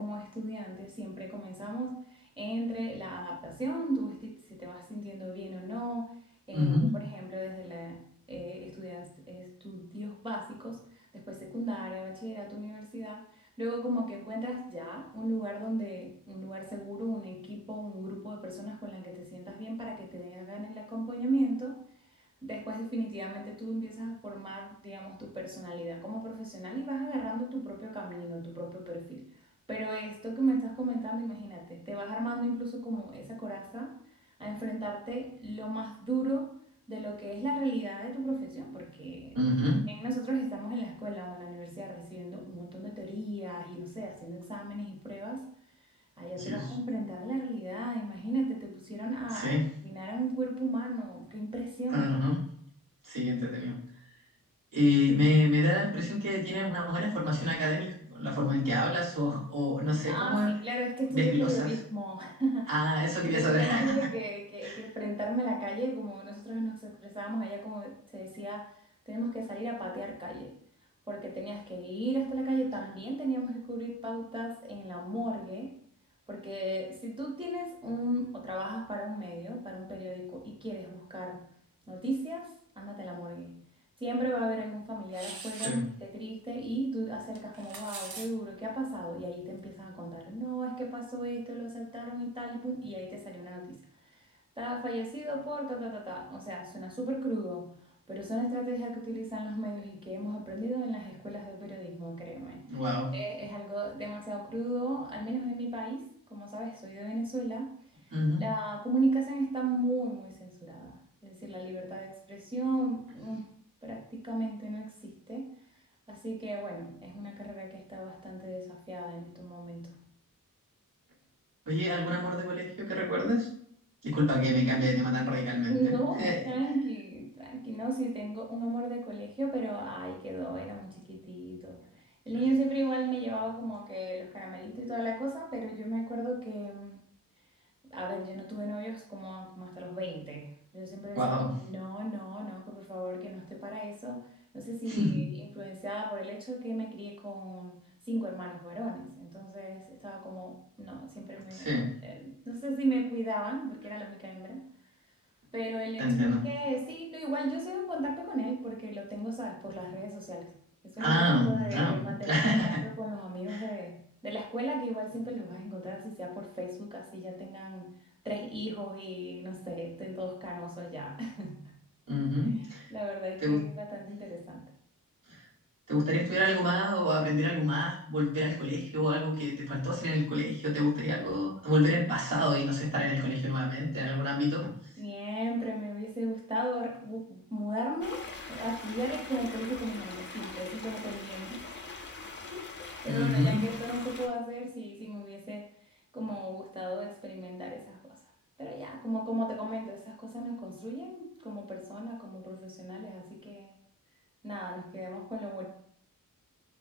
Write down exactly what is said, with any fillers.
como estudiantes siempre comenzamos entre la adaptación, tú si te vas sintiendo bien o no, eh, por Ujú. ejemplo, desde la, eh, estudias, estudios básicos, después secundaria, bachillerato, universidad, luego como que encuentras ya un lugar donde, un lugar seguro, un equipo, un grupo de personas con las que te sientas bien para que te hagan el acompañamiento. Después definitivamente tú empiezas a formar, digamos, tu personalidad como profesional y vas agarrando tu propio camino, tu propio perfil. Pero esto que me estás comentando, imagínate, te vas armando incluso como esa coraza a enfrentarte lo más duro de lo que es la realidad de tu profesión, porque Ujú. también nosotros estamos en la escuela o en la universidad recibiendo un montón de teorías y no sé, haciendo exámenes y pruebas. Allá te Sí, vas a enfrentar a la realidad, imagínate, te pusieron a, a sí. imaginar a un cuerpo humano, qué impresión. Ajá. Sí, entretenido. Eh, me, me da la impresión que tienes una buena formación académica, la forma en que hablas o, o no sé Ah, cómo sí, claro, es que estudio desglosas. periodismo. Ah, eso quería Entonces saber. tengo que, que- que enfrentarme a la calle, como nosotros nos expresábamos allá, como se decía, tenemos que salir a patear calle, porque tenías que ir hasta la calle, también teníamos que cubrir pautas en la morgue, porque si tú tienes un, o trabajas para un medio, para un periódico, y quieres buscar noticias, ándate a la morgue. Siempre va a haber algún familiar afuera que Sí. esté triste y tú acercas como, wow, qué duro, ¿qué ha pasado? Y ahí te empiezan a contar, no, es que pasó esto, lo asaltaron y tal, y pum, y ahí te salió una noticia. Está fallecido por ta, ta, ta, ta. O sea, suena súper crudo, pero son estrategias que utilizan los medios y que hemos aprendido en las escuelas de periodismo, créeme. Wow. Eh, es algo demasiado crudo, al menos en mi país, como sabes, soy de Venezuela. La comunicación está muy, muy censurada. Es decir, la libertad de expresión mm, prácticamente no existe. Así que bueno, es una carrera que está bastante desafiada en estos momentos. Oye, ¿algún amor de colegio que recuerdes? Disculpa que me cambie de tema tan radicalmente. No, tranqui, tranqui, no, sí tengo un amor de colegio, pero ahí quedó, era muy chiquitito. El niño siempre igual me llevaba como que los caramelitos y toda la cosa, pero yo me acuerdo que mm, a ver, yo no tuve novios como, como hasta los veinte. Yo siempre decía, Wow. no, no, no, que por favor, que no esté para eso. No sé si influenciada por el hecho de que me crié con cinco hermanos varones. Entonces estaba como, no, siempre Sí, me, eh, no sé si me cuidaban, porque era la única hembra. Pero el te hecho es entiendo. que sí, no, igual yo sigo en contacto con él porque lo tengo, ¿sabes? Por las redes sociales. Eso es lo bonito Ah, de, de ah. mantener contacto con los amigos de, de la escuela, que igual siempre los vas a encontrar, si sea por Facebook, así ya tengan tres hijos y no sé, estén todos canosos ya. Ujú. La verdad es ¿Te, que es gu- bastante interesante. te gustaría estudiar algo más o aprender algo más? ¿Volver al colegio o algo que te faltó hacer en el colegio? ¿Te gustaría algo? Volver al pasado y no sé, estar en el colegio nuevamente en algún ámbito. Siempre me hubiese gustado mu- mudarme a estudiar en el colegio con mis hermanos, siempre, así como te dije. Pero bueno, ya que Ujú. esto no se pudo hacer, sí, sí me hubiese como gustado experimentar esas cosas. Pero ya, como, como te comento, esas cosas nos construyen como personas, como profesionales, así que nada, nos quedamos con lo bueno.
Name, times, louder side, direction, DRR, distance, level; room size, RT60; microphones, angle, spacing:
voice 1, 0.0-6.1 6.5-21.8 22.4-29.2 29.7-33.9 34.4-36.5 36.9-39.5 39.9-45.4 46.2-49.5 49.8-52.1 60.1-62.7 63.2-68.7 69.1-70.5 71.1-75.7 76.3-81.5 81.9-83.6 84.0-93.8 94.6-97.8 98.1-102.6 103.1-107.7 108.4-113.5 113.8-115.5 116.1-120.0 125.7-131.8 132.3-137.0 137.9-144.3 144.5-151.8 152.0-154.6 155.5-156.1 156.4-160.5 160.8-162.6 163.0-167.9 168.2-171.7 172.5-172.6 172.9-174.7 185.0-191.6 192.4-192.7 193.0-195.7 196.1-198.2 198.6-203.8 204.4-205.6, right 1 dB, 15° right, -1 dB, 0.8 m, -36 dB
voice 2, 6.5-6.9 39.3-39.8 46.4-46.7 49.3-49.6 51.9-52.4 53.0-53.8 54.7-60.5 61.1-61.7 62.7-63.9 64.6-64.8 85.6-85.8 102.7-103.1 108.1-108.4 121.7-123.5 124.0-125.8 126.2-126.4 141.1-141.5 144.9-145.2 151.5-151.9 156.0-156.5 161.0-162.0 162.3-162.8 163.5-163.7 172.1-172.9 173.4-173.6 175.3-175.4 175.9-184.7 193.1-193.6, left 1 dB, 65° right, -8 dB, 1.3 m, -28 dB
sound 1, 85.1-85.8 87.3-88.3, right 5 dB, 85° right, 0.6 m, -41 dB
sound 2, 188.0-194.3, left 3 dB, 35° left, 0.4 m, -43 dB
3.0 x 2.5 x 2.5 m, 0.63 s
wide cardioid pair, 80°, 35 cm